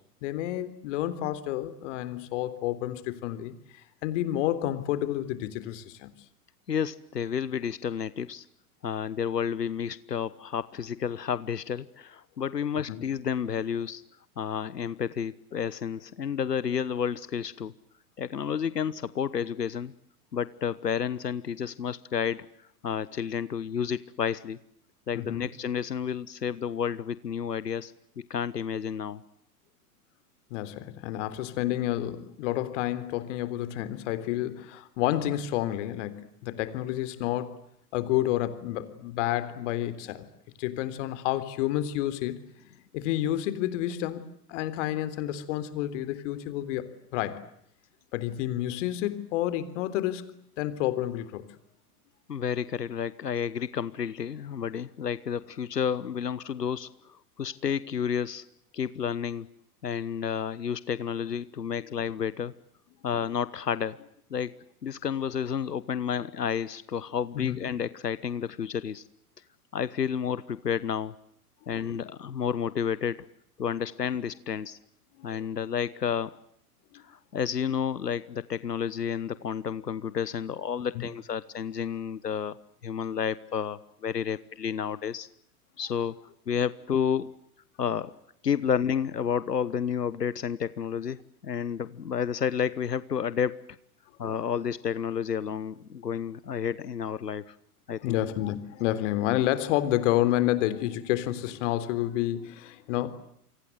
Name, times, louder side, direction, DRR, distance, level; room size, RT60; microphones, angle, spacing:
voice 1, 0.2-6.1 12.9-13.0 25.1-25.5 30.5-37.6 37.9-40.3 40.6-42.4 42.9-47.4 48.1-51.4 67.3-67.6 75.3-75.5 80.9-81.0 98.0-103.1, left 13 dB, 50° left, 13 dB, 3.7 m, -30 dB
voice 2, 6.7-8.5 8.8-14.0 14.4-17.7 18.2-19.9 20.3-22.5 22.8-24.6 25.1-29.2 52.3-58.4 58.7-59.5 59.8-62.5 63.0-64.0 64.3-64.5 64.8-69.1 69.7-71.1 71.7-73.2 73.6-74.8 75.2-76.3 76.9-82.6 82.8-85.3 85.8-86.1 86.5-87.3 87.8-88.1 88.4-93.6 94.2-97.6 97.9-98.2, left 7 dB, 85° left, 17 dB, 1.2 m, -31 dB
28.5 x 25.0 x 8.1 m, 0.72 s
figure-of-eight pair, 105°, 47 cm